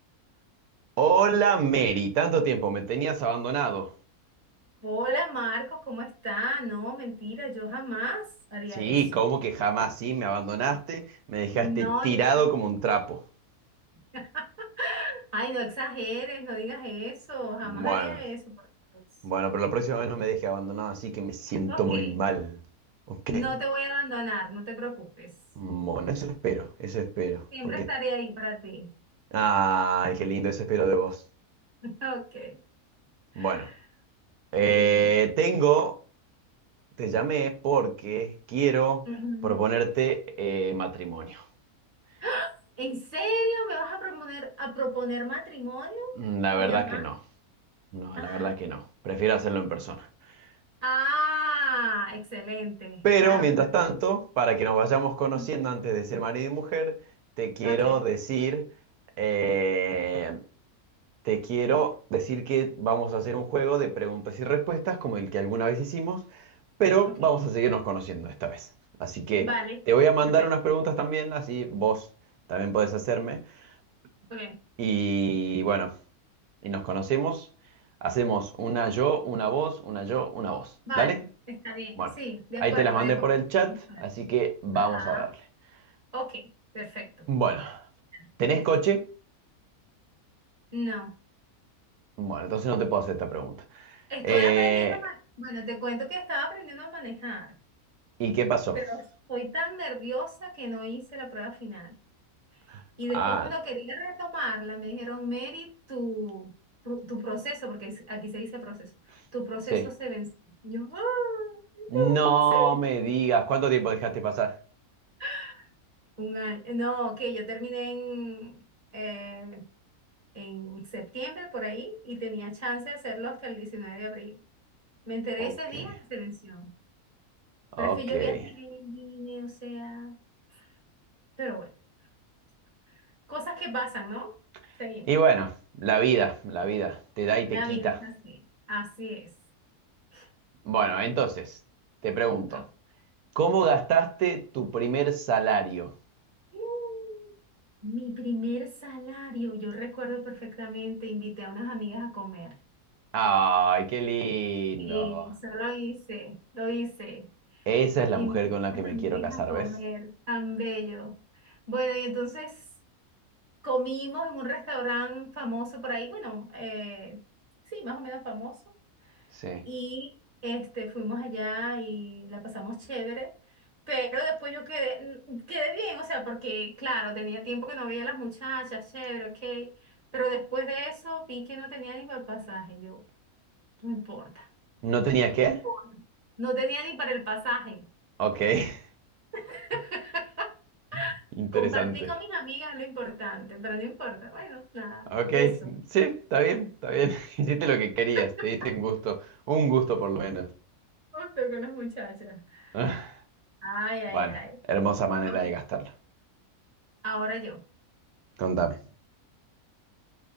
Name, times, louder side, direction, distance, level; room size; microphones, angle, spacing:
voice 1, 1.0-3.9 8.7-11.0 11.3-13.2 17.6-18.2 19.2-22.6 23.1-23.5 25.6-27.9 29.3-31.2 33.4-33.7 34.5-36.0 37.0-39.1 39.4-41.4 46.2-47.1 47.9-50.1 53.0-57.0 57.4-58.6 59.2-60.4 61.2-66.5 66.8-68.7 69.0-69.5 69.9-72.1 72.5-73.4 74.8-76.0 76.6-77.5 78.0-81.2 82.0-82.1 82.6-85.3 87.3-87.8 88.4-89.0 92.2-94.0 94.2-95.0 98.2-98.8 102.7-102.8 103.1-103.5 109.7-109.8 111.9-114.6 125.4-125.9 127.8-128.4 135.1-137.9 140.6-141.6 142.0-142.6 143.4-145.9 153.1-155.2 157.7-159.7 169.3-169.6 184.8-185.6 188.2-188.8 191.4-191.9 195.1-195.5 195.9-200.5 202.7-203.2 204.1-204.4 204.7-205.9 208.4-208.8, right 7 dB, 85° right, 1.2 m, -26 dB
voice 2, 4.8-8.3 8.5-9.2 11.5-12.4 14.1-18.4 18.9-19.0 21.7-22.2 23.3-25.3 27.5-28.9 31.8-32.6 33.3-33.7 34.6-35.1 39.0-39.6 42.2-42.5 42.8-46.1 46.5-47.0 48.2-48.5 50.8-53.7 55.3-55.5 57.6-58.0 67.0-67.1 69.4-69.8 70.4-70.5 74.3-74.5 80.9-83.1 83.9-84.0 84.7-85.2 86.1-86.4 86.7-87.1 88.1-88.6 90.7-91.1 94.1-97.5 98.7-99.0 99.3-101.9 103.0-106.5 106.8-110.3 110.6-112.7 115.2-115.6 116.2-118.6 118.9-119.6 120.3-124.4 125.1-126.7 127.8-130.1 131.4-131.7 133.3-134.3 134.8-135.1 137.5-138.1 138.7-139.3 140.1-140.3 142.4-142.6 146.5-147.3 147.8-152.5 154.8-157.2 158.1-161.2 161.4-162.6 163.6-167.2 167.7-168.6 169.7-170.1 170.4-173.3 173.9-179.7 180.1-183.0 183.8-184.5 185.6-185.7 186.4-187.9 189.3-190.5 190.9-191.2 191.5-195.7 197.5-197.6 198.1-198.3 201.1-202.8 203.6-204.6 205.2-205.4 207.0-207.6, right 1 dB, 25° right, 1.3 m, -33 dB
2.9 x 2.5 x 3.5 m
omnidirectional pair, 1.6 m